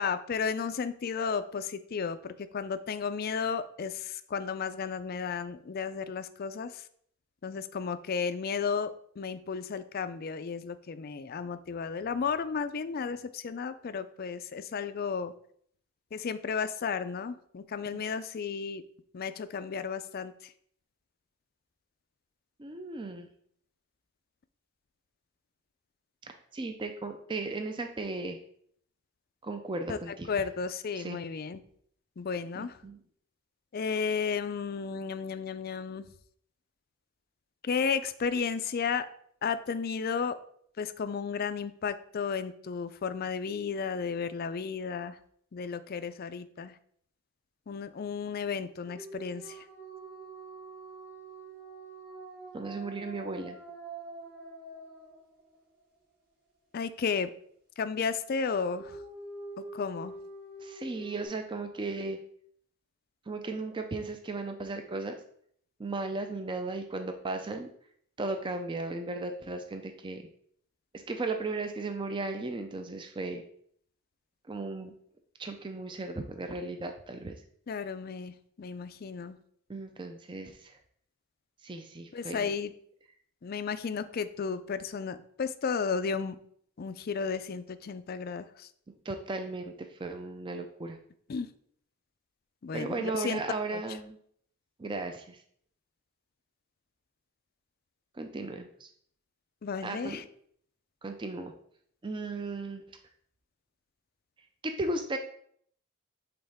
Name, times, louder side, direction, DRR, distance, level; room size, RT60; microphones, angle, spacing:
voice 1, 0.0-6.8 7.4-15.3 16.1-18.8 19.1-20.5 29.9-30.0 30.3-31.6 32.2-32.8 33.7-36.1 37.6-39.1 39.4-40.4 40.8-45.2 45.5-46.7 47.7-49.6 56.7-57.3 57.8-59.0 59.6-60.1 77.7-78.3 78.6-79.4 82.1-82.7 83.4-86.4 86.8-88.7 91.3-91.5 92.6-93.4 93.7-93.8 99.6-100.2, left 5 dB, 45° left, 12 dB, 0.4 m, -33 dB
voice 2, 22.6-23.3 26.2-28.4 29.4-30.4 30.9-31.2 32.6-33.0 52.5-53.6 60.6-62.2 63.3-65.2 65.8-67.7 68.2-70.3 70.9-73.4 74.5-74.9 75.4-77.4 79.7-80.8 81.6-82.5 89.0-91.0 92.7-94.2 94.8-95.4 98.1-98.9 99.8-100.2 101.0-101.5 102.0-102.8 104.6-105.2, right 3 dB, 20° right, 6 dB, 0.4 m, -36 dB
sound 1, 48.9-55.8 58.4-61.3, right 2 dB, 45° right, 2.2 m, -46 dB
7.8 x 3.9 x 3.5 m, 0.64 s
head